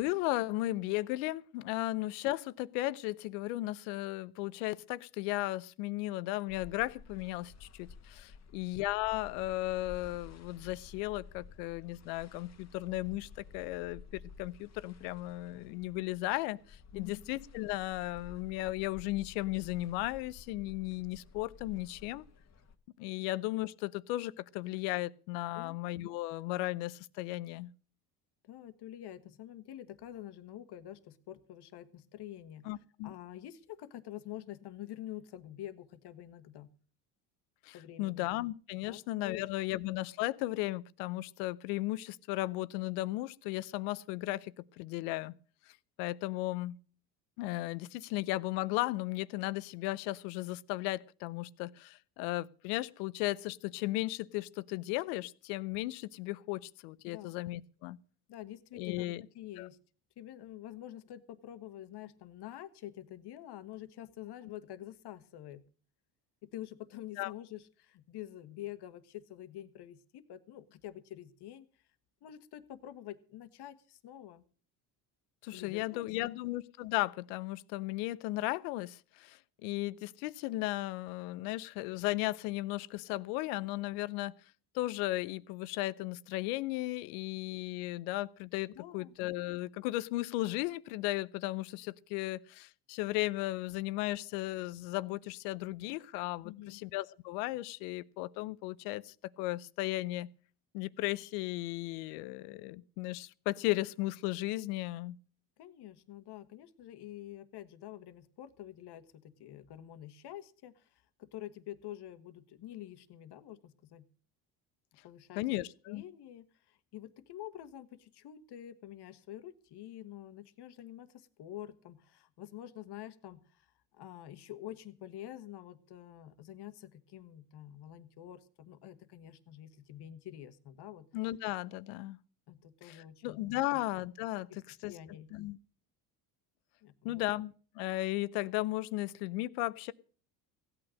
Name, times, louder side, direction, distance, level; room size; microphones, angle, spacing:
voice 1, 0.0-22.3 23.0-27.7 32.6-33.1 37.6-45.3 45.7-46.8 47.4-58.0 58.8-59.2 59.6-59.7 67.2-67.3 75.4-84.3 84.7-100.3 100.7-105.2 115.4-116.0 131.1-132.2 132.8-134.5 134.8-134.9 135.3-135.6 137.0-139.9, left 18 dB, 80° left, 0.8 m, -35 dB
sound 1, 6.5-22.8, left 5 dB, 35° left, 1.5 m, -53 dB
voice 2, 16.9-17.2 25.5-25.8 28.4-32.7 33.0-36.7 37.7-38.3 38.8-39.4 57.0-57.3 58.3-59.8 60.2-65.6 66.4-71.7 72.2-74.4 75.5-76.3 88.7-89.1 96.4-96.8 105.6-114.1 115.0-131.1 132.5-133.8 134.5-135.3 136.8-137.2, left 12 dB, 55° left, 1.5 m, -47 dB
16.0 x 8.9 x 6.4 m
supercardioid pair, 85°, 47 cm